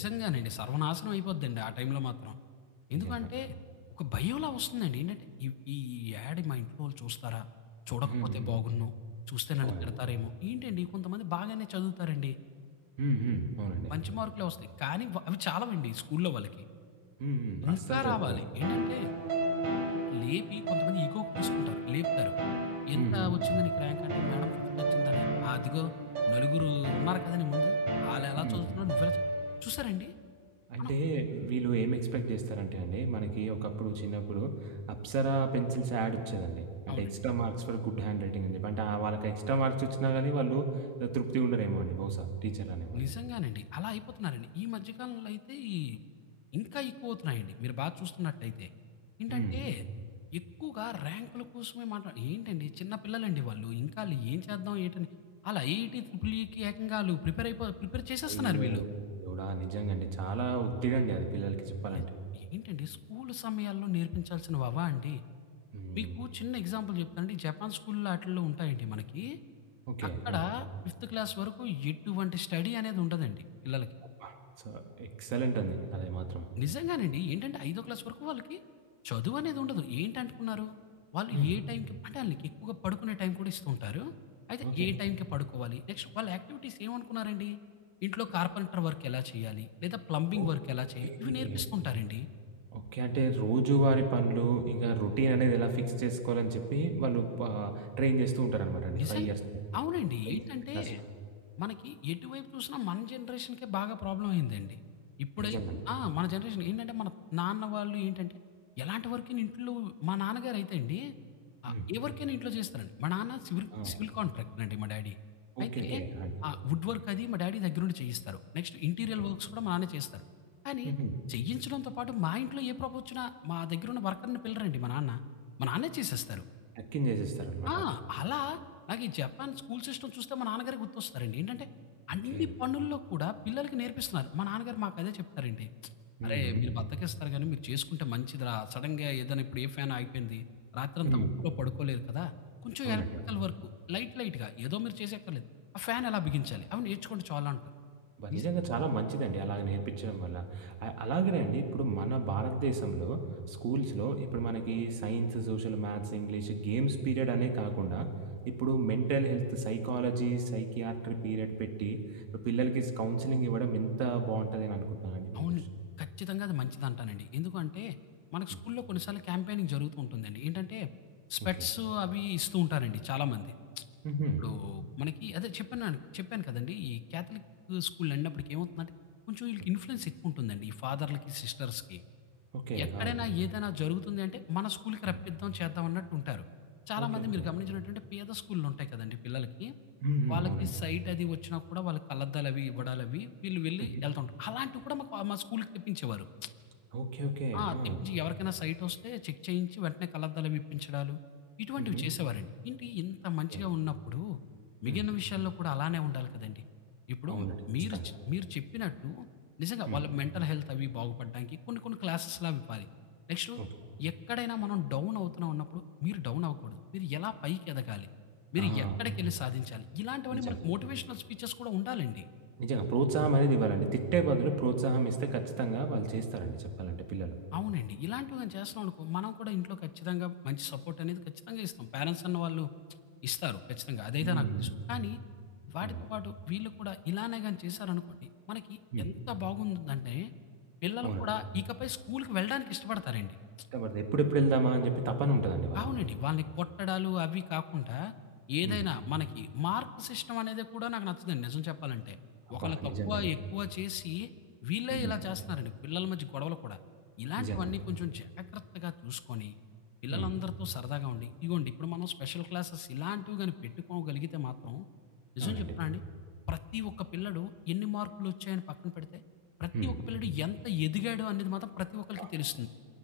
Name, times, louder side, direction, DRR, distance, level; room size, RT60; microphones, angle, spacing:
voice 1, 0.0-2.4 2.9-3.6 4.0-7.5 7.9-8.9 9.3-12.4 13.9-16.7 17.6-19.1 20.1-22.4 22.9-25.9 26.3-29.2 29.6-30.1 30.8-30.9 36.9-37.1 42.9-46.0 46.5-48.7 49.2-49.9 50.3-55.1 55.4-58.8 61.9-62.0 62.3-65.2 65.9-69.4 70.0-73.9 76.6-78.6 79.0-80.8 81.1-84.1 84.5-87.6 88.0-92.3 98.9-99.3 99.7-101.0 101.6-104.8 105.2-105.6 105.9-108.3 108.8-111.1 111.6-115.2 115.6-116.0 116.4-120.2 120.7-120.9 121.3-125.2 125.6-126.4 127.7-128.6 128.9-131.7 132.1-135.7 136.2-140.4 140.7-142.3 142.6-143.5 143.9-145.4 145.7-147.6 148.3-148.5 165.3-165.6 166.0-168.0 168.3-170.9 171.3-173.5 174.4-177.4 177.7-178.9 179.3-182.0 182.7-186.4 186.9-189.8 190.3-196.3 197.5-201.2 201.6-204.4 204.8-206.6 207.1-209.3 209.6-212.9 213.3-213.6 214.0-218.1 218.5-222.3 227.5-231.2 231.5-232.7 233.2-235.2 235.6-238.2 238.5-240.3 240.8-243.4 245.8-248.1 248.5-252.2 252.5-254.3 254.6-256.8 257.2-259.6 260.0-264.9 265.4-266.0 266.5-269.2 269.6-272.7, left 13 dB, 75° left, 14 dB, 2.2 m, -35 dB
voice 2, 8.1-8.5 9.6-9.9 13.0-13.9 17.2-18.4 22.9-23.3 28.4-28.8 30.7-43.1 49.3-49.6 58.2-58.9 59.2-62.1 65.7-66.3 69.9-70.4 74.2-74.4 74.7-76.5 81.3-81.5 84.6-84.9 90.3-90.5 91.0-91.6 92.7-99.4 100.3-100.4 100.7-100.9 105.4-105.8 111.7-111.9 113.7-113.9 115.6-116.3 120.8-121.1 126.8-127.8 132.3-132.5 136.2-136.7 141.0-141.3 142.9-143.1 148.2-158.1 158.5-165.5 174.0-174.4 182.5-183.2 185.1-185.2 187.0-187.5 190.0-190.7 193.8-194.0 196.9-198.0 201.8-202.1 203.5-203.6 204.9-205.0 207.3-207.6 207.9-208.1 209.9-210.0 213.6-213.7 218.6-218.9 220.3-220.6 222.6-227.4 234.2-234.7 235.8-236.0 238.9-239.1 241.0-241.2 243.7-246.0 248.6-248.9 252.5-253.3 254.9-255.1 257.4-257.8 260.1-260.3 265.4-265.8 269.7-270.0 272.2-272.3, right 3 dB, 75° right, 6 dB, 3.5 m, -31 dB
sound 1, 18.6-29.6, right 2 dB, 60° right, 5.8 m, -32 dB
27.0 x 21.5 x 7.4 m, 2.1 s
omnidirectional pair, 4.2 m